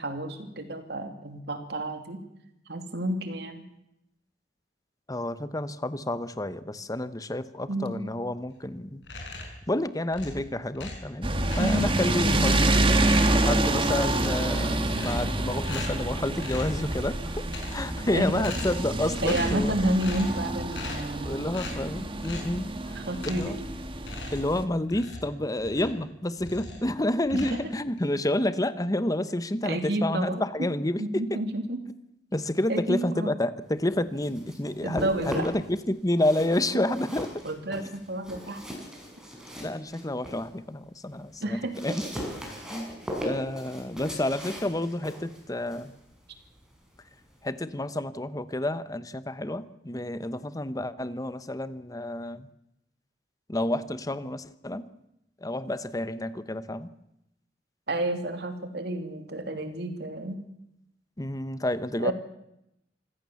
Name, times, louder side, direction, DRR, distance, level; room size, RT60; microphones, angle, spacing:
voice 1, 0.0-2.2 2.7-3.6 7.7-8.1 11.6-11.9 18.1-18.4 19.2-21.7 22.9-23.6 27.3-27.4 29.6-30.7 31.0-31.8 32.7-33.3 34.8-35.5 37.4-38.6 41.4-42.0 57.9-60.4 62.0-62.1, right 1 dB, 65° right, 7 dB, 2.8 m, -30 dB
voice 2, 5.1-9.0 9.7-11.3 11.5-17.4 17.7-19.7 21.2-23.0 23.3-23.6 24.3-31.4 32.3-37.4 39.6-42.0 42.7-43.0 43.2-45.9 47.4-52.5 53.5-54.9 55.4-56.9 61.2-62.1, left 1 dB, 20° left, 13 dB, 1.0 m, -29 dB
sound 1, 9.0-9.6 10.1-11.1 11.4-12.1 12.4-13.7 14.0-14.5 14.9-15.4 15.6-16.1 16.4-16.8 17.4-18.0 18.4-18.9 19.2-19.6 20.0-20.4 20.7-21.1 21.5-21.8 22.2-22.6 23.1-23.6 24.0-26.1 26.4-26.9 27.2-28.1, left 2 dB, 80° left, 5.8 m, -39 dB
sound 2, 11.2-24.6, right 2 dB, 30° right, 1.9 m, -27 dB
sound 3, 33.9-35.8 36.1-40.5 40.9-47.5, equal, 5° right, 5.6 m, -39 dB
25.5 x 15.5 x 7.1 m, 0.84 s
head